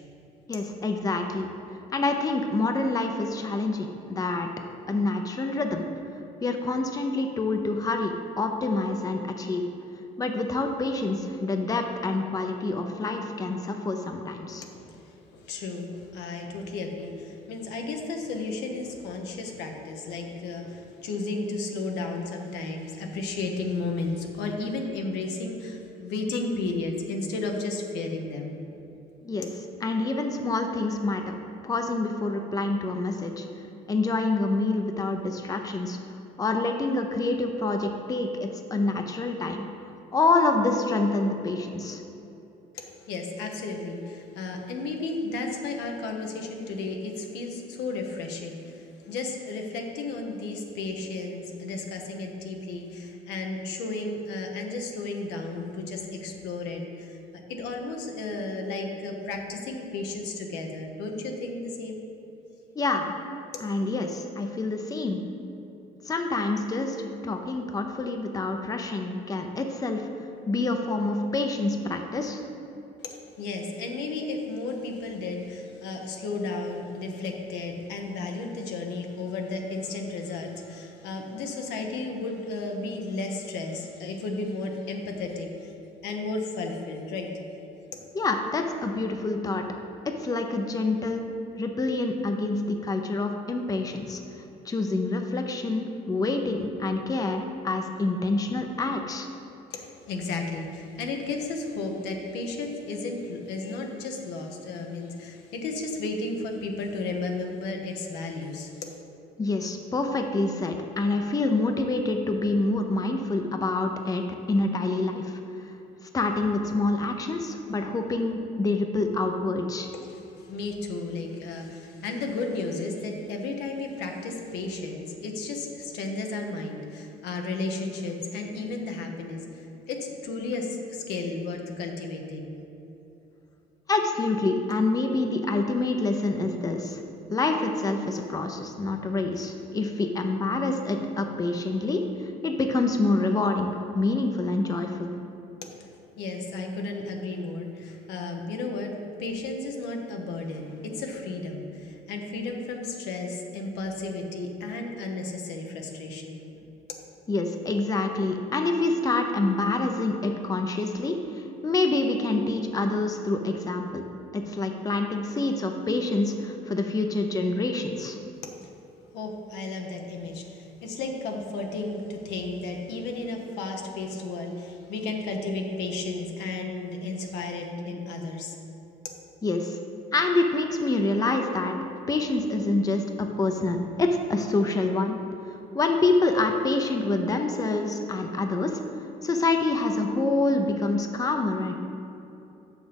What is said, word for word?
Yes, exactly. And I think modern life is challenging that a natural rhythm. We are constantly told to hurry, optimize, and achieve. But without patience, the depth and quality of life can suffer sometimes. True, I totally agree. Means I guess the solution is conscious practice, like uh, choosing to slow down sometimes, appreciating moments, or even embracing waiting periods instead of just fearing them. Yes, and even small things matter. Pausing before replying to a message, enjoying a meal without distractions, or letting a creative project take its a natural time. All of this strengthen the patience. Yes, absolutely. Uh, and maybe that's why our conversation today it feels so refreshing. Just reflecting on these patients, discussing it deeply, and showing uh, and just slowing down to just explore it. Uh, it almost uh, like uh, practicing patience together. Don't you think the same? Yeah, and yes, I feel the same. Sometimes just talking thoughtfully without rushing can itself be a form of patience practice. Yes, and maybe if more people did uh, slow down, reflected, and valued the journey over the instant results, uh, this society would uh, be less stressed. Uh, It would be more empathetic and more fulfilled, right? Yeah, that's a beautiful thought. It's like a gentle rebellion against the culture of impatience, choosing reflection, waiting, and care as intentional acts. Exactly, and it gives us hope that patience isn't is not just lost. Uh, means it is just waiting for people to remember its values. Yes, perfectly said, and I feel motivated to be more mindful about it in a daily life, starting with small actions but hoping they ripple outwards. Me too. Like, uh, and the good news is that every time we practice patience, it just strengthens our mind, our relationships, and even the happiness. It's truly a s- skill worth cultivating. Absolutely, and maybe the ultimate lesson is this: life itself is a process, not a race. If we embrace it up patiently, it becomes more rewarding, meaningful, and joyful. Yes, I couldn't agree more. Um, you know what? Patience is not a burden; it's a freedom, and freedom from stress, impulsivity, and unnecessary frustration. Yes, exactly. And if we start embarrassing it consciously, maybe we can teach others through example. It's like planting seeds of patience for the future generations. Oh, I love that image. It's like comforting to think that even in a fast paced world, we can cultivate patience and inspire it in others. Yes, and it makes me realize that patience isn't just a personal, it's a social one. When people are patient with themselves and others, society as a whole becomes calmer and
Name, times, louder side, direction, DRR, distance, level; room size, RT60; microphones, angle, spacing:
voice 1, 0.5-1.5 1.9-4.5 4.9-5.8 6.4-9.6 10.2-14.7 29.2-29.5 29.8-33.5 33.9-36.0 36.4-39.7 40.1-42.0 62.8-63.1 63.6-65.2 66.0-70.0 70.5-72.4 88.1-89.6 90.2-91.2 91.5-94.2 94.6-99.3 109.4-115.7 116.1-119.9 133.9-137.0 137.3-145.1 157.3-164.0 164.3-168.2 179.4-179.8 180.1-181.7 182.1-185.2 185.5-188.8 189.2-191.7, left 2 dB, 20° left, 5 dB, 0.6 m, -27 dB
voice 2, 14.7-28.5 42.7-57.2 57.5-62.0 73.0-85.7 86.0-87.3 87.9-88.1 99.7-109.0 120.1-132.5 145.6-145.9 146.2-156.4 169.1-178.6, left 3 dB, 85° left, 2 dB, 1.1 m, -33 dB
6.7 x 6.3 x 5.2 m, 2.9 s
cardioid pair, 110°, 17 cm